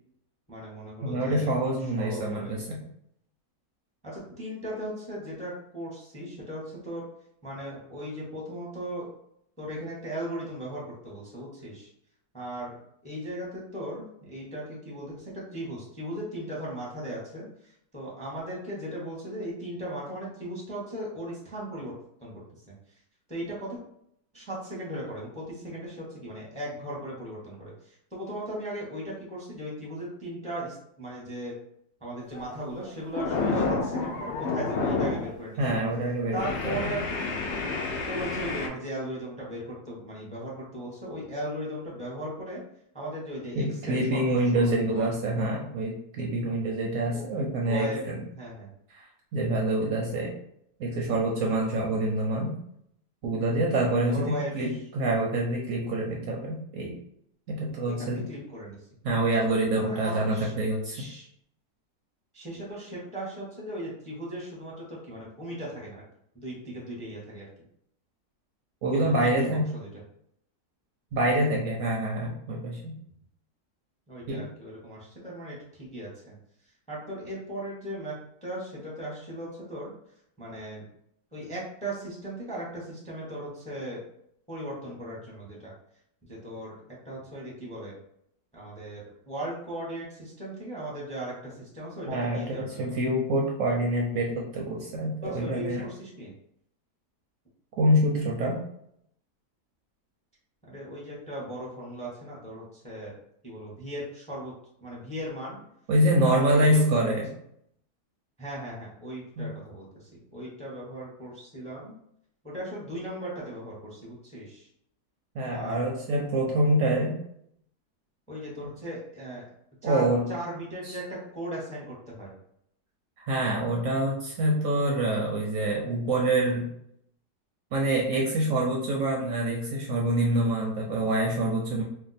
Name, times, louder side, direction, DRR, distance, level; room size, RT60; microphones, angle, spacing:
voice 1, 0.5-1.5 2.0-2.5 4.0-7.0 7.4-9.1 9.6-11.9 12.3-12.7 13.0-17.5 17.9-21.9 22.2-22.3 23.3-23.8 24.3-31.5 32.0-35.8 36.3-37.3 38.1-42.6 42.9-45.2 47.1-47.2 47.6-48.1 48.3-48.7 54.1-54.5 57.8-58.9 59.8-60.5 60.9-61.3 62.3-66.0 66.3-67.5 68.9-69.9 74.1-76.3 76.9-79.9 80.4-80.9 81.3-84.0 84.5-85.7 86.2-86.8 87.0-87.9 88.5-92.9 95.2-96.3 100.7-103.1 103.4-104.5 104.8-105.6 106.2-107.2 108.4-111.9 112.4-114.7 115.5-115.8 118.3-119.5 119.8-120.0 120.3-122.3, right 1 dB, 5° left, -4 dB, 0.7 m, -37 dB
voice 2, 1.0-2.8 35.6-36.9 43.6-48.2 49.3-50.3 50.8-52.5 53.2-57.0 57.5-58.3 59.0-61.1 68.8-69.7 71.1-72.9 74.3-74.5 92.1-95.9 97.8-98.6 105.9-107.3 109.4-109.5 115.3-117.2 119.8-120.3 120.8-121.0 123.2-126.7 127.7-131.8, right 1 dB, 70° right, -1 dB, 0.9 m, -26 dB
sound 1, 32.2-32.5 32.9-35.3 35.7-35.9 36.3-38.7, left 3 dB, 70° left, 0.6 m, -30 dB
2.7 x 2.2 x 4.0 m, 0.71 s
omnidirectional pair, 1.7 m